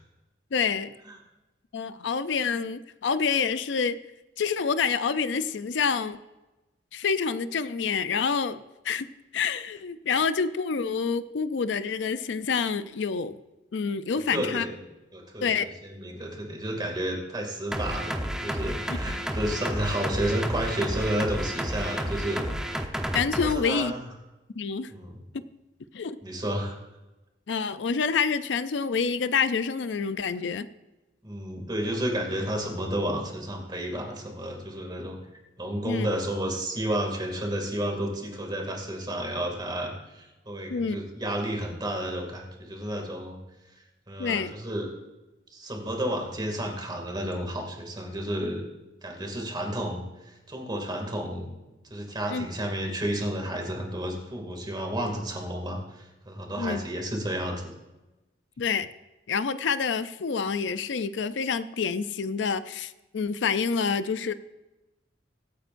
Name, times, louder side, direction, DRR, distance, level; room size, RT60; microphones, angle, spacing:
voice 1, 0.5-0.9 1.7-4.0 4.4-6.2 6.9-8.6 8.8-9.1 9.3-13.4 13.7-14.6 15.4-15.7 18.9-19.0 23.1-23.9 24.6-24.9 25.9-26.2 27.5-30.7 35.9-36.1 40.7-41.0 44.2-44.5 52.3-52.5 56.6-56.8 58.6-58.9 59.3-64.3, left 5 dB, 70° left, 13 dB, 0.5 m, -27 dB
voice 2, 14.1-14.8 15.1-22.6 23.4-24.1 24.9-25.2 26.2-26.7 31.2-35.2 35.6-43.4 44.1-44.9 45.5-48.6 49.0-51.5 51.9-57.7, right 1 dB, 25° right, 1 dB, 2.3 m, -31 dB
sound 1, 17.7-23.5, equal, 5° right, 0.9 m, -31 dB
24.0 x 9.0 x 2.6 m, 1.0 s
head